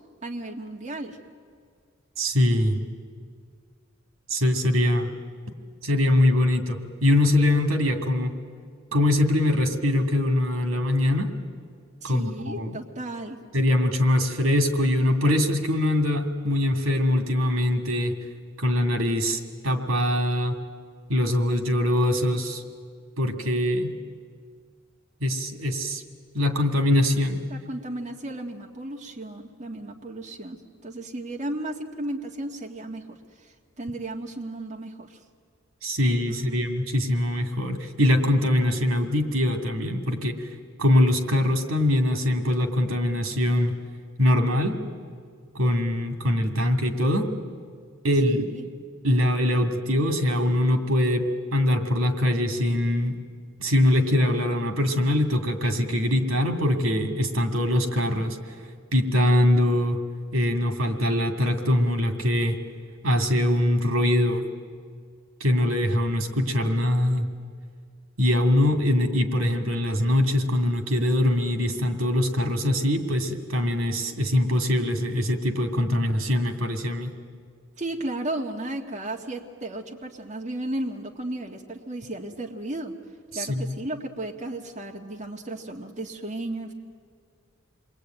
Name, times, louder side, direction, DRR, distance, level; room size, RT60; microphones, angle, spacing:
voice 1, 0.2-1.2 12.0-13.4 27.5-35.2 36.2-36.7 48.3-48.6 77.8-83.0 83.3-86.7, right 1 dB, 35° right, 0 dB, 1.9 m, -34 dB
voice 2, 2.2-2.8 4.3-5.1 5.8-8.4 8.9-11.3 12.0-12.7 13.5-18.1 18.6-20.6 21.1-22.6 23.2-24.0 25.2-26.0 26.3-27.4 35.8-40.4 40.8-43.8 44.2-44.8 45.5-47.4 48.0-48.4 49.0-53.2 53.6-58.4 58.9-60.0 60.3-62.6 63.0-64.5 65.4-67.3 68.2-77.1 83.3-83.7, left 1 dB, 85° right, 5 dB, 2.5 m, -23 dB
28.5 x 22.5 x 9.1 m, 2.1 s
head